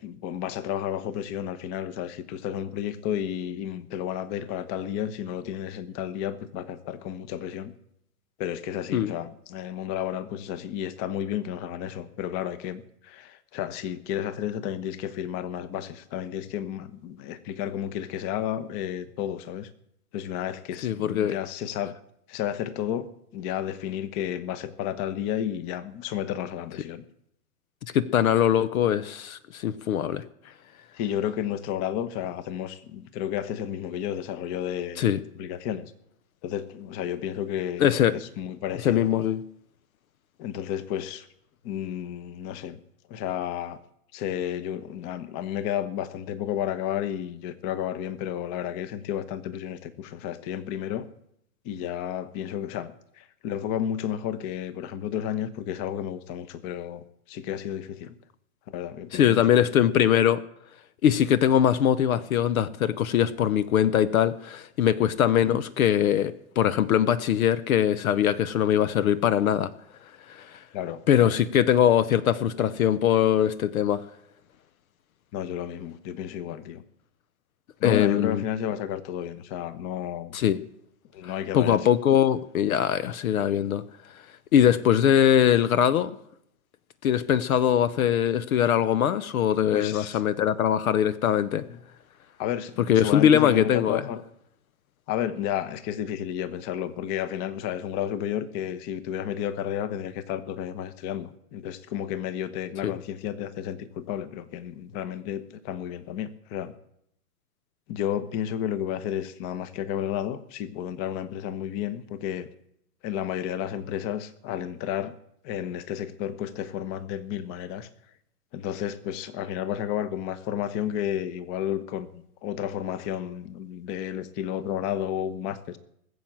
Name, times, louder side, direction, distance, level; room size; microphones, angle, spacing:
voice 1, 0.0-7.7 8.4-19.7 20.1-21.9 22.3-23.1 23.3-27.0 30.9-35.1 35.3-35.9 36.4-39.1 40.4-41.3 41.6-42.8 43.1-43.8 44.1-51.1 51.6-58.1 58.7-59.5 70.7-71.4 75.3-76.8 77.8-80.4 81.1-81.9 89.7-90.2 91.7-91.8 92.4-94.2 95.1-106.7 107.9-112.5 113.0-115.2 115.4-117.9 118.5-125.8, left 10 dB, 30° left, 1.1 m, -32 dB
voice 2, 20.8-21.4 27.9-30.2 35.0-35.2 37.8-38.2 38.8-39.4 59.1-60.4 61.0-69.7 70.3-70.6 71.1-74.0 77.8-78.4 80.3-80.6 81.2-83.8 84.5-86.1 87.0-91.6 92.9-94.0 102.8-102.9, left 9 dB, 65° left, 1.0 m, -22 dB
19.5 x 8.0 x 7.3 m
hypercardioid pair, 135°, 46 cm